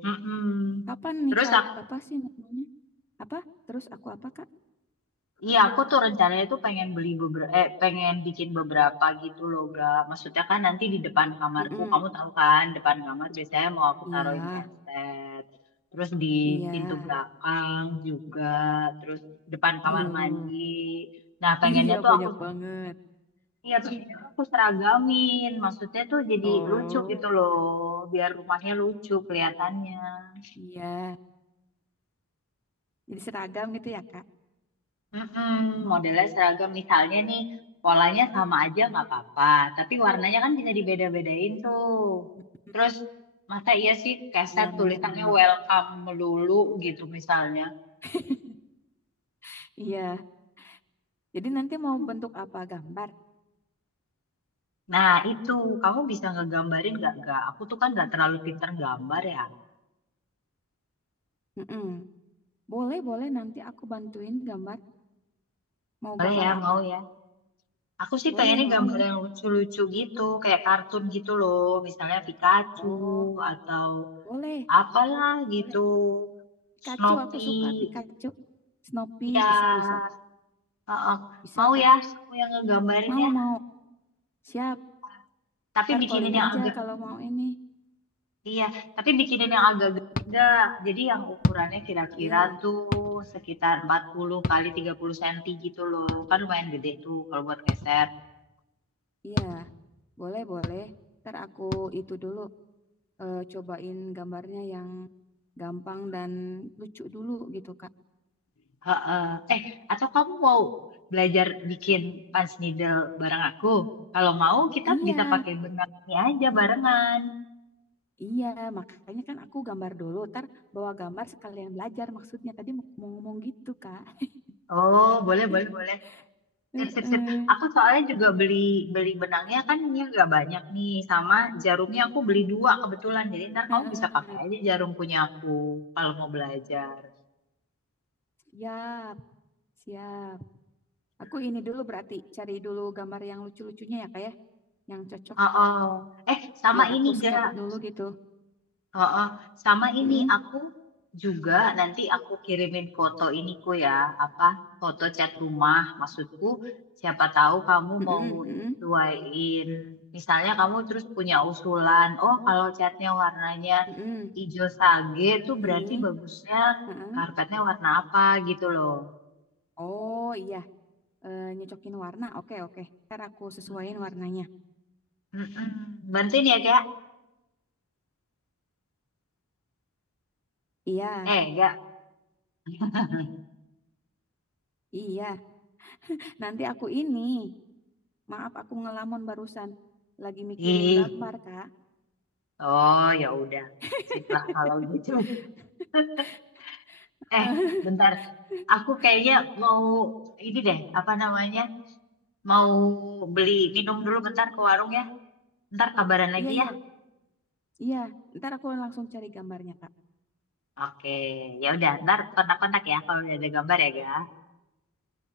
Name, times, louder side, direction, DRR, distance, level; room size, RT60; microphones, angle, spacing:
voice 1, 0.0-0.9 1.3-1.7 5.4-15.4 15.9-19.2 19.5-21.1 21.4-22.3 23.6-30.5 35.1-37.5 37.8-42.3 42.7-43.0 43.5-47.7 52.0-52.1 54.9-59.5 66.2-67.0 68.0-74.1 74.7-76.3 76.8-77.9 79.3-80.1 80.9-81.3 81.6-83.3 85.7-86.7 88.4-90.0 90.3-98.1 108.8-110.7 111.1-117.3 124.7-126.0 126.8-127.2 127.5-134.0 134.3-137.0 145.4-147.5 148.9-149.4 149.6-150.7 151.1-156.6 157.0-163.9 164.4-166.9 167.2-169.1 173.7-173.8 175.3-176.9 181.3-181.8 182.7-183.3 190.6-191.1 192.6-193.7 194.3-195.3 195.9-196.3 196.6-196.8 197.3-197.6 197.8-198.2 198.7-200.1 200.4-201.7 202.4-205.1 205.7-206.7 210.8-214.3, left 4 dB, 75° left, 8 dB, 1.2 m, -24 dB
voice 2, 0.9-1.6 1.9-2.7 3.3-4.4 11.6-12.0 14.0-14.7 16.4-17.1 19.8-20.5 21.6-22.9 23.9-24.0 26.4-27.3 30.6-31.2 33.1-34.2 44.5-45.4 48.0-48.6 49.4-50.2 50.6-50.8 51.3-53.1 61.6-62.0 62.7-64.8 66.0-66.8 68.3-69.0 72.8-73.3 74.2-74.7 75.6-75.8 76.8-78.3 78.8-80.0 81.6-81.8 83.1-83.6 84.4-84.8 85.9-87.6 92.1-92.6 99.2-99.7 100.2-100.9 101.2-102.5 103.2-105.1 105.6-107.9 114.9-115.4 118.2-120.5 120.7-124.3 125.5-125.6 126.0-126.2 126.7-127.5 133.7-134.4 138.5-139.2 139.9-140.4 141.3-144.3 144.9-145.2 146.7-148.2 150.0-150.3 151.6-151.8 158.0-158.8 163.9-164.3 165.6-166.0 166.9-167.2 169.8-170.7 171.2-174.5 180.9-181.3 184.9-185.4 185.8-187.5 188.3-189.7 190.2-191.7 193.8-194.2 195.2-195.4 196.2-196.4 196.9-197.1 197.4-197.9 198.5-198.6 206.4-206.8 207.8-209.8, equal, 10° left, 4 dB, 1.0 m, -34 dB
sound 1, 90.1-90.3 91.4-91.6 92.9-93.1 94.4-94.6 96.1-96.2 97.6-97.8 99.3-99.5 100.6-100.8 101.7-101.8, left 2 dB, 40° left, 0.9 m, -27 dB
26.0 x 24.0 x 8.9 m, 0.96 s
head